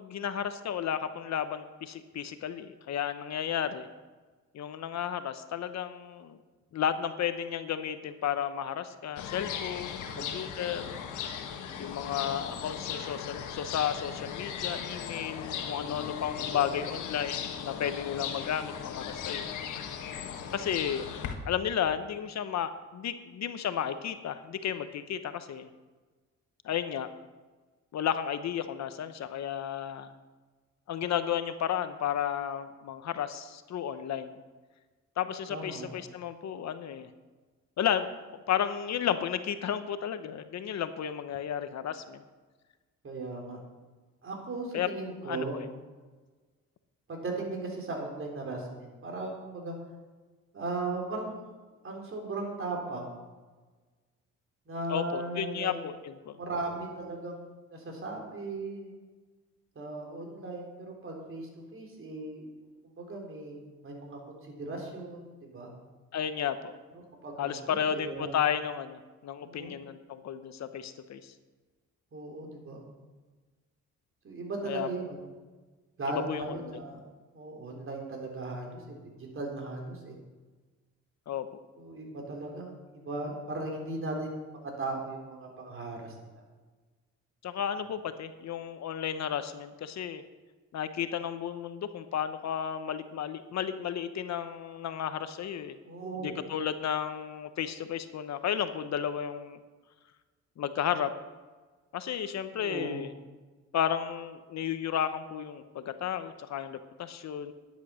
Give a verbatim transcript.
hina-harass ka wala ka pong laban physi physically, kaya ang nangyayari, yung nangha-harass talagang lahat ng puwede niyang gamitin para ma-harass ka, cellphone, computer, yung mga accounts sa social so sa social media, email, kung ano-ano pang bagay online na puwede nilang magamit ma-harass sa'yo. Kasi alam nila hindi mo siya ma di di mo siya makikita, hindi kayo magkikita kasi ayun nga, wala kang idea kung nasaan siya kaya ang ginagawa niyong paraan para mang-harass through online. Tapos yung sa face to face Oo. naman po ano, eh, wala parang yun lang 'pag nagkita lang po talaga, ganyan lang po yung mangyayaring harassment. Kaya nga. Ako sa Kaya tingin ko ano po yun? pagdating din kasi sa online harassment parang kumbaga, ah, parang ang sobrang tapang na Opo, yun nga po, yun po. marami talagang nasasabi sa online, pero 'pag face to face, eh, kumbaga may may mga konsiderasyon, 'di ba? Ayun nga po. Pero kapag Halos online pareho din po wala tayo ng ano, ng opinyon oo, nun tungkol dun sa face to face. oo, 'di ba? So iba Kaya talaga po, yung ano, iba po yung lalong-lalo na online. oo, online talaga halos, eh, digital na halos, eh. Opo. So iba talaga, iba parang hindi na rin makatao yung mga panghaharas nila. Tsaka ano po pati, yung online harassment kasi nakikita ng buong mundo kung paano ka malit mali malit maliitin ng nangha-harass sa'yo, eh. Hindi Oo, katulad ng face to face po na kayo lang pong dalawa yung magkaharap. Kasi siyempre oo, parang niyuyurakan po yung pagkatao tsaka yung reputasyon.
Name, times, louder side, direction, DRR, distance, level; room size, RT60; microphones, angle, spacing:
voice 1, 0.0-3.9 4.5-6.4 6.7-11.0 11.8-19.5 20.5-21.1 21.4-25.7 26.6-27.1 27.9-30.1 30.9-34.4 35.2-37.1 37.8-38.1 38.5-42.2 44.7-44.9 45.3-45.7 54.9-56.3 66.1-66.7 67.4-71.3 74.7-74.9 76.1-76.8 81.3-81.5 87.4-90.2 90.7-95.8 96.2-99.6 100.6-101.1 101.9-103.1 103.7-107.5, left 9 dB, 65° left, 11 dB, 1.0 m, -33 dB
sound 1, 9.2-21.4, left 8 dB, 85° left, 1.4 m, -37 dB
voice 2, 10.1-11.0 16.3-16.6 35.5-35.9 43.0-43.6 44.2-45.6 47.1-49.8 50.5-51.6 51.8-53.2 54.7-55.7 56.3-57.4 57.7-58.9 59.8-62.5 62.8-65.7 66.9-68.3 69.4-69.7 72.1-72.8 74.2-75.2 76.0-77.0 77.3-79.0 79.3-80.2 81.8-84.3 84.8-86.2 95.8-96.4 102.6-103.0, right 2 dB, 45° right, 1 dB, 4.0 m, -37 dB
11.5 x 10.0 x 6.4 m, 1.3 s
cardioid pair, 90°, 30 cm